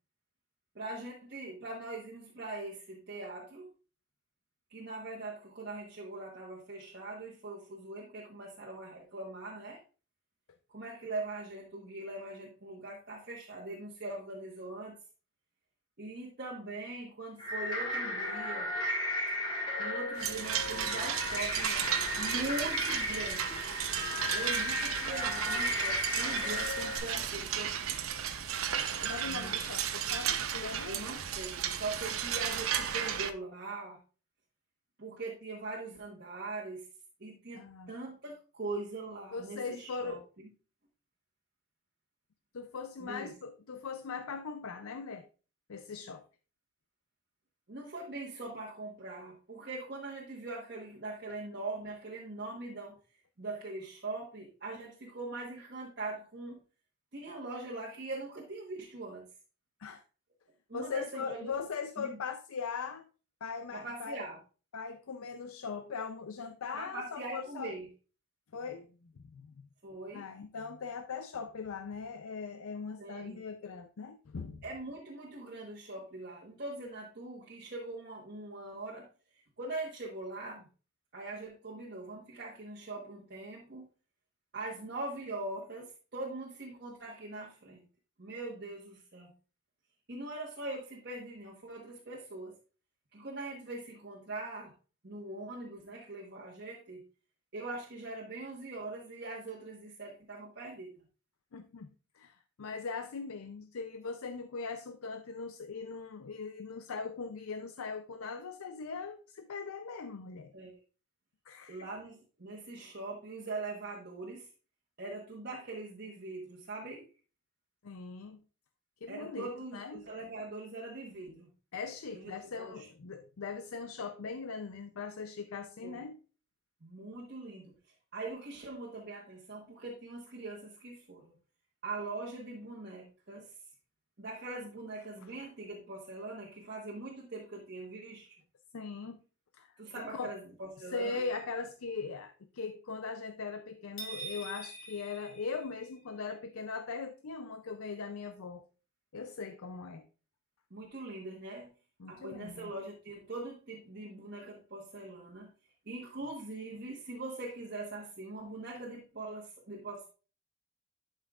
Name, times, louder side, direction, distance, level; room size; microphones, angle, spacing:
voice 1, 0.7-3.7 4.7-9.8 10.7-15.0 16.0-18.7 19.8-23.6 24.3-28.1 29.3-29.6 30.9-34.0 35.0-36.9 37.2-40.5 43.0-43.3 47.7-53.0 53.4-56.6 57.1-59.3 60.7-61.5 62.0-62.2 63.7-64.4 66.7-67.9 69.8-70.3 73.0-73.4 74.6-79.1 79.6-80.6 81.1-83.9 84.5-87.8 88.2-89.3 90.1-92.6 93.1-94.7 95.0-97.1 97.5-101.0 110.5-110.8 111.7-114.5 115.0-117.1 119.1-121.5 122.1-122.9 125.8-126.0 126.8-127.7 128.1-131.3 131.8-133.5 134.2-138.3 139.8-141.2 150.7-151.7 152.1-155.5 155.9-160.1, right 2 dB, 50° right, 1.2 m, -42 dB
sound 1, 17.4-27.0, left 1 dB, 25° left, 2.0 m, -35 dB
sound 2, 20.2-33.3, right 9 dB, 85° right, 0.7 m, -34 dB
voice 2, 29.0-30.9 37.5-37.9 39.3-40.2 42.5-45.2 45.7-46.3 59.8-60.0 60.7-63.1 63.4-64.2 64.7-67.7 68.5-69.7 70.1-74.6 101.5-110.5 111.5-111.9 117.8-118.4 119.0-120.1 121.7-126.2 138.7-139.2 139.5-139.7 140.1-140.3 140.9-148.6 149.1-150.0 152.0-152.7, left 5 dB, 85° left, 0.5 m, -40 dB
sound 3, 144.0-146.2, right 2 dB, 60° left, 3.2 m, -44 dB
11.0 x 5.6 x 2.4 m
head